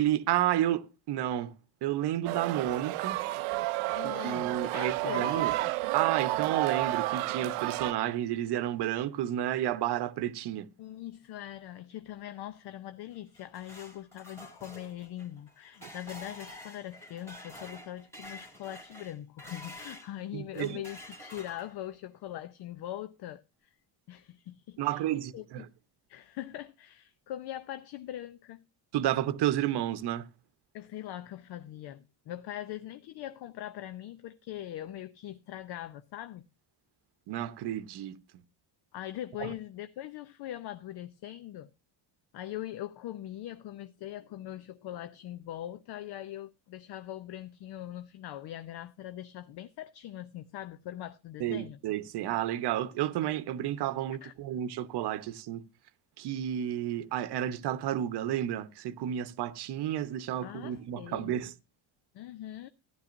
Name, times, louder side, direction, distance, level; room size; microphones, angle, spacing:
voice 1, 0.0-1.5 1.8-3.2 4.0-5.5 5.9-10.7 15.8-15.9 20.3-20.8 24.8-25.7 28.9-30.3 37.3-38.2 39.4-39.5 51.4-55.6 56.2-61.5, right 12 dB, 55° right, 0.9 m, -31 dB
sound 1, 2.3-7.9, right 18 dB, 85° right, 0.6 m, -31 dB
voice 2, 3.9-5.8 10.8-23.8 24.1-25.1 25.3-25.7 26.1-28.6 30.7-36.5 38.9-41.7 42.3-51.8 54.2-54.3 60.4-61.3 62.1-62.7, left 12 dB, 55° left, 0.7 m, -41 dB
sound 2, 13.1-20.1 20.5-21.9, left 1 dB, 5° left, 2.0 m, -48 dB
15.0 x 11.0 x 2.5 m
cardioid pair, 170°, 48 cm